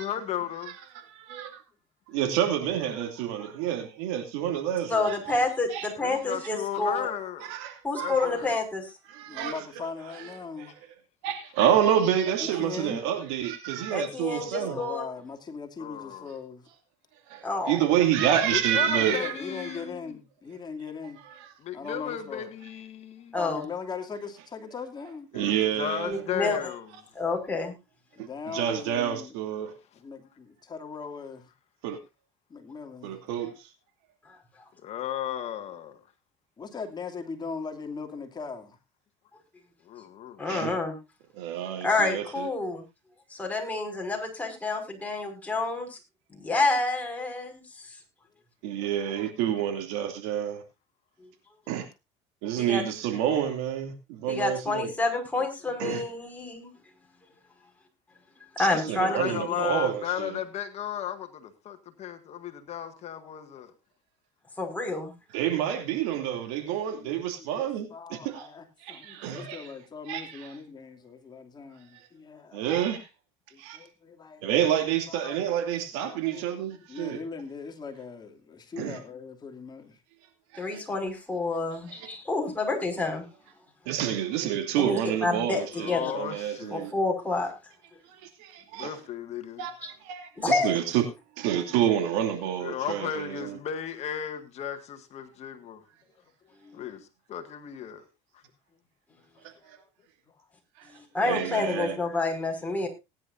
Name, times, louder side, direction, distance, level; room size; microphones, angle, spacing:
voice 1, 0.0-0.8 6.0-7.5 8.0-8.5 15.8-16.3 18.5-20.1 21.6-23.4 25.3-26.9 34.8-36.0 39.9-40.4 59.1-63.7 85.8-86.8 88.8-89.7 92.6-95.8 96.7-98.1, left 10 dB, 50° left, 1.8 m, -35 dB
voice 2, 0.9-1.6 2.1-5.4 5.7-5.9 7.4-8.3 9.1-9.6 10.1-10.2 10.6-10.7 11.2-14.8 17.3-19.3 19.6-19.8 21.2-21.5 21.8-21.9 25.3-26.2 28.2-29.7 31.8-32.0 33.0-33.7 40.5-40.7 41.4-42.5 48.6-50.6 51.7-51.9 52.4-54.9 55.8-56.0 58.6-60.4 65.3-68.5 68.8-69.7 70.1-70.6 72.5-73.1 73.6-73.8 74.4-77.2 78.8-79.0 80.5-80.8 81.9-82.1 83.9-86.9 88.1-88.9 89.6-91.0 91.4-93.6 100.8-100.9 101.2-102.0, right 10 dB, 80° right, 2.8 m, -28 dB
voice 3, 4.9-7.1 7.8-8.9 13.9-15.0 17.4-17.8 23.3-23.6 26.1-26.7 27.2-27.8 34.3-34.4 40.4-41.0 41.8-42.8 43.3-46.0 46.3-47.9 51.2-51.3 52.5-52.8 54.3-56.7 58.6-59.7 64.6-65.1 80.6-83.3 84.8-86.1 86.7-87.5 89.8-89.9 90.4-90.7 96.6-96.8 100.9-102.9, left 3 dB, 10° left, 5.5 m, -29 dB
voice 4, 9.3-10.7 12.4-13.0 14.6-16.7 18.9-21.2 21.7-22.5 23.3-25.3 28.2-29.3 30.0-31.5 32.5-33.2 36.6-38.8 66.6-67.7 67.9-72.7 73.5-74.7 75.1-75.6 76.0-80.0 96.4-96.9 98.7-98.8 99.6-99.9 100.3-100.5, left 5 dB, 30° left, 2.7 m, -40 dB
19.5 x 10.5 x 2.6 m
supercardioid pair, 95°, 14 cm